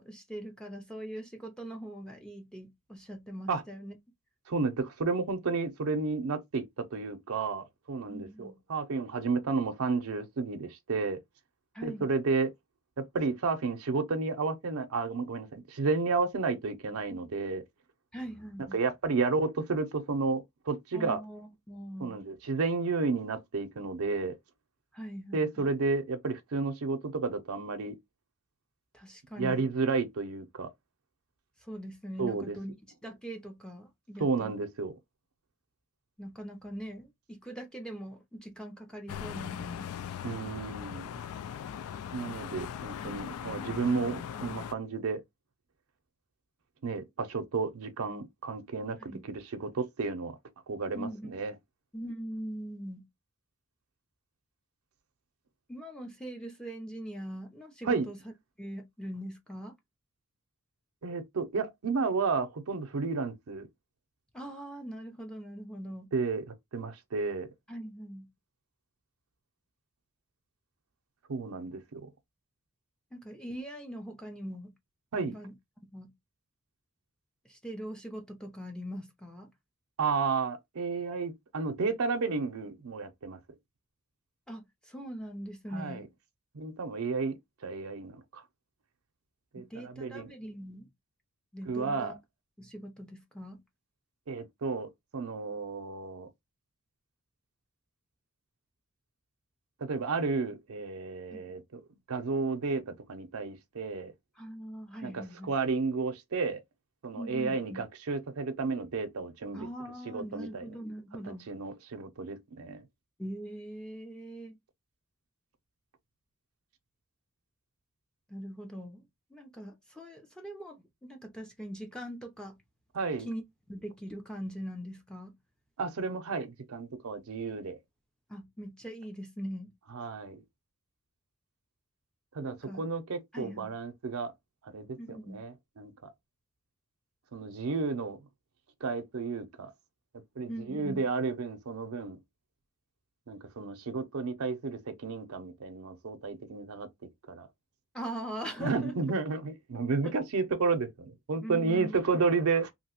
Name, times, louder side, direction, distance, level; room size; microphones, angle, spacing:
voice 1, 0.0-4.0 8.1-8.6 11.7-12.1 17.1-17.2 18.1-18.8 20.9-22.2 24.9-25.7 28.9-29.7 31.6-32.7 33.0-34.6 36.2-39.9 49.0-49.2 50.9-51.3 51.9-53.1 55.7-58.2 58.6-59.7 64.3-66.1 67.7-68.3 73.1-74.7 75.3-75.5 75.8-76.1 77.5-79.5 84.5-86.1 89.6-90.9 91.5-92.2 92.6-93.6 101.3-101.4 104.4-105.5 107.2-107.8 109.5-111.5 113.2-114.6 118.3-119.0 119.3-122.6 123.3-123.4 123.7-125.4 128.3-129.7 132.4-132.8 133.3-133.7 135.0-135.4 140.5-141.1 147.9-148.9 150.0-150.2 151.4-152.0, equal, 5° left, 0.6 m, -41 dB
voice 2, 4.5-11.2 11.8-12.5 13.0-17.6 18.7-21.2 22.0-24.4 25.3-27.9 29.4-30.7 32.2-32.6 34.2-34.9 40.2-41.2 42.1-45.2 46.8-50.4 50.7-51.5 57.9-58.1 61.0-63.7 66.1-66.4 66.7-67.5 71.3-72.1 75.1-75.3 80.0-83.4 85.7-86.0 86.5-87.4 87.6-88.4 89.5-90.3 91.7-92.1 94.3-96.3 99.8-101.8 102.1-104.1 105.0-106.6 107.0-109.7 110.0-110.8 111.5-112.8 122.9-123.3 125.8-127.8 129.9-130.4 132.3-134.3 134.6-136.1 137.3-138.2 138.8-139.7 140.4-142.2 143.3-146.9 147.3-147.5 148.6-152.7, right 4 dB, 85° right, 0.6 m, -32 dB
sound 1, 39.1-44.7, left 8 dB, 85° left, 0.3 m, -39 dB
2.9 x 2.7 x 2.9 m
head